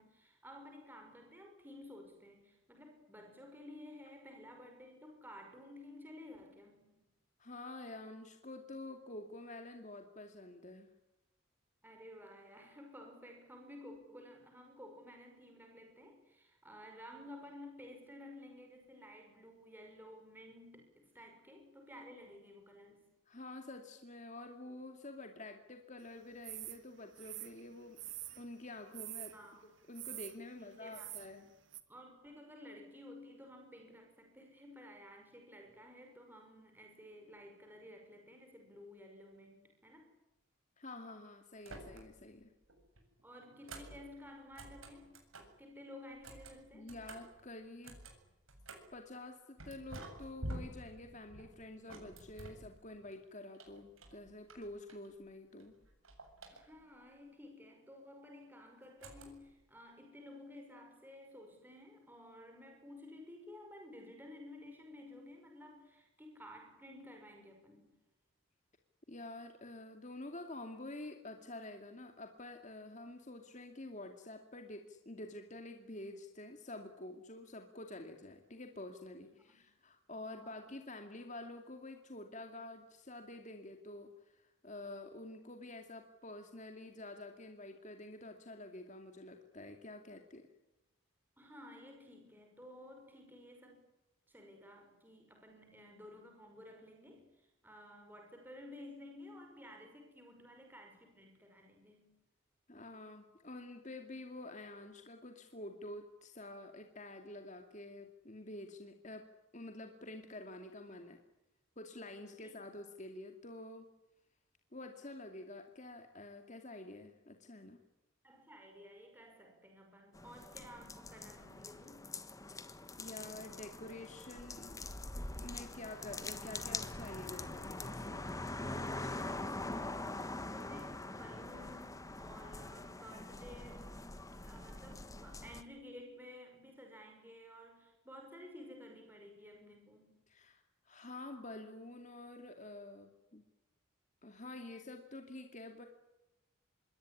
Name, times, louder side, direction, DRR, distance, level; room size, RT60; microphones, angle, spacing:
voice 1, 0.0-6.8 11.8-23.0 29.3-29.7 30.6-31.6 31.9-40.1 43.2-45.2 45.6-46.9 56.5-67.9 79.5-79.7 80.4-80.7 91.4-93.8 94.3-102.2 112.4-112.6 118.2-122.1 126.4-126.5 130.5-140.2, left 1 dB, 10° right, 3 dB, 5.7 m, -54 dB
voice 2, 7.4-10.9 23.3-28.0 28.4-29.3 29.9-31.4 40.8-42.5 46.7-48.0 48.9-55.8 69.1-90.5 102.7-109.3 109.5-111.2 111.8-113.9 114.7-117.8 123.0-124.8 125.4-128.3 128.7-129.8 140.3-143.4 144.2-145.8, left 2 dB, 35° left, 5 dB, 2.4 m, -49 dB
sound 1, 26.4-26.8 27.2-28.4 28.9-29.4 29.9-30.3 30.9-31.3 31.7-31.8, right 15 dB, 65° right, 2.1 m, -46 dB
sound 2, 41.6-42.3 42.6-45.6 46.1-49.0 49.6-53.2 53.5-55.3 55.6-57.0 59.0-59.6, right 1 dB, 90° right, 7.7 m, -50 dB
sound 3, 120.1-135.6, left 2 dB, 15° left, 1.3 m, -44 dB
26.5 x 23.0 x 9.9 m, 0.96 s
head